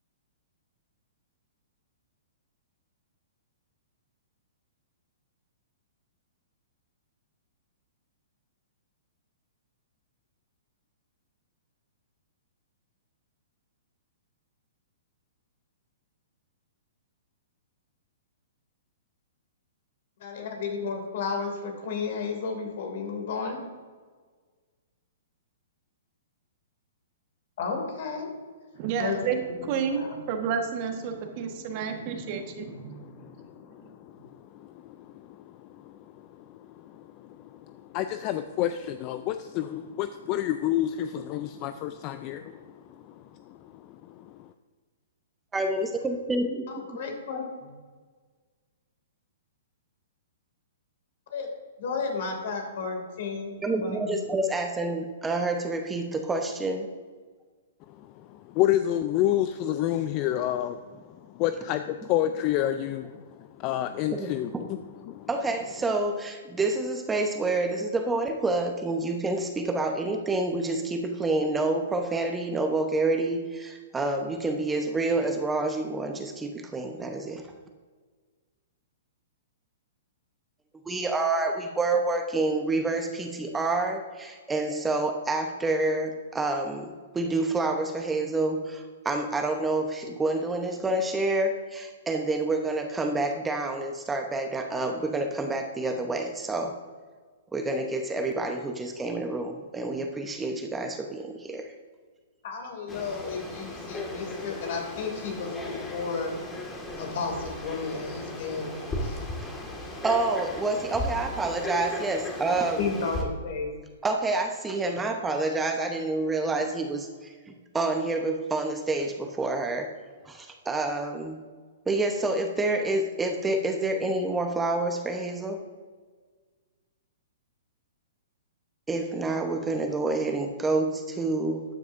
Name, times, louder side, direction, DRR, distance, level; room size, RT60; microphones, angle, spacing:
voice 1, 20.2-23.6 27.6-28.3 29.0-29.2 29.9-30.2 46.7-47.7 51.3-51.5 51.8-54.2 102.4-106.3 107.0-109.3 112.8-113.7, left 5 dB, 60° left, 3 dB, 2.6 m, -33 dB
voice 2, 28.8-33.1, right 6 dB, 45° right, 5 dB, 1.4 m, -30 dB
voice 3, 32.6-44.5 57.9-60.8 61.2-65.3, left 12 dB, 40° left, 10 dB, 0.4 m, -30 dB
voice 4, 45.5-47.0 53.6-56.9 64.1-64.7 65.3-77.4 80.8-96.7 97.5-101.7 109.4-109.6 110.0-113.0 114.0-119.9 120.2-121.4 121.9-125.6 128.9-131.6, right 2 dB, 10° right, 4 dB, 0.9 m, -28 dB
Frog, 102.9-113.2, left 2 dB, 15° left, 1.9 m, -36 dB
13.0 x 9.2 x 2.6 m, 1.5 s
hypercardioid pair, 125°, 0 cm